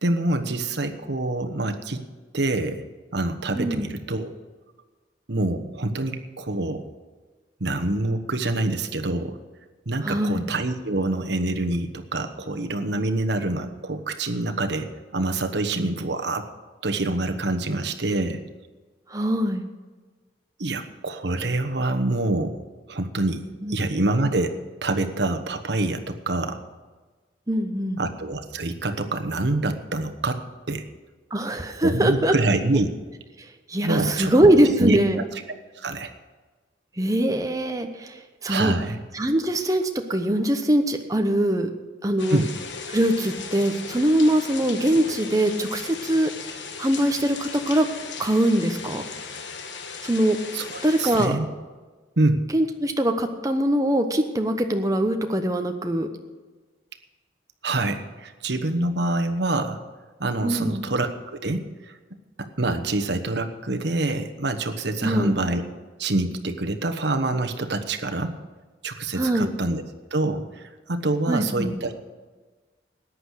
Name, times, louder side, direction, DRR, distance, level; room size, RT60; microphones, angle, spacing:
voice 1, 0.0-2.0 2.3-2.8 3.1-4.3 5.3-6.9 7.6-9.4 9.9-16.5 16.8-18.4 20.6-22.6 22.9-23.4 23.7-26.6 28.0-30.4 30.7-30.8 31.8-32.9 33.8-34.3 34.6-35.0 35.5-36.1 38.5-39.0 42.3-42.5 50.5-51.5 52.2-52.4 57.6-59.8 60.2-61.9 62.4-65.6 66.0-68.3 68.8-69.8 70.1-71.9, right 2 dB, 70° right, 6 dB, 1.1 m, -26 dB
voice 2, 3.5-3.9 10.0-10.5 19.1-19.7 23.6-23.7 27.5-28.0 31.3-32.3 33.7-35.2 37.0-38.7 39.1-41.7 42.0-42.4 42.9-46.3 46.8-47.8 48.2-49.0 50.0-50.4 50.8-51.3 52.5-56.1 60.4-60.8 65.0-65.4 69.2-69.5 71.3-71.7, right 1 dB, 20° right, 6 dB, 0.9 m, -22 dB
sound 1, 42.2-51.3, left 5 dB, 80° left, 1.2 m, -37 dB
14.0 x 9.8 x 6.4 m, 1.3 s
head